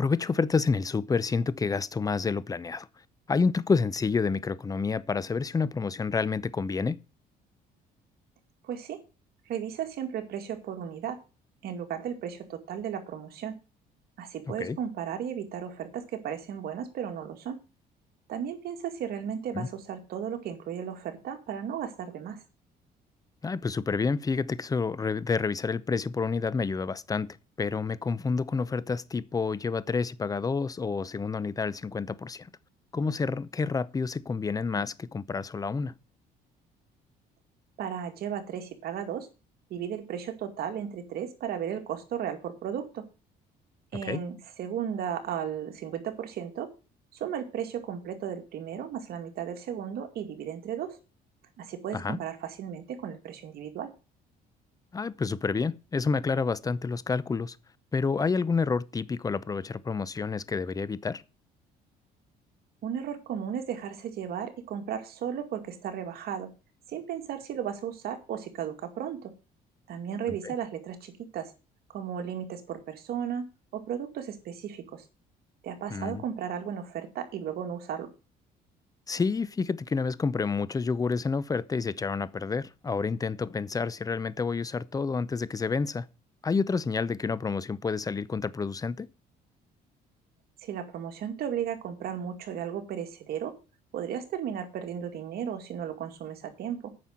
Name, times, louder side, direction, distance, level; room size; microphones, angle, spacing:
voice 1, 0.0-2.9 3.3-7.0 14.5-14.8 19.5-19.7 23.4-27.3 27.6-32.5 32.9-35.9 44.0-44.2 51.9-52.2 54.9-57.6 57.9-61.2 70.4-70.5 75.9-76.2 79.1-86.1 86.4-89.1, left 4 dB, 20° left, 0.6 m, -29 dB
voice 2, 8.7-9.0 9.5-11.2 11.6-13.6 14.2-17.6 18.3-22.4 37.8-39.3 39.7-43.0 43.9-46.7 47.1-51.0 51.6-53.9 62.8-66.5 66.9-69.3 69.9-71.5 71.9-73.4 73.7-75.0 75.6-78.1 90.6-93.5 93.9-96.9, right 8 dB, 65° right, 2.2 m, -35 dB
9.2 x 6.1 x 7.3 m
cardioid pair, 110°, 17 cm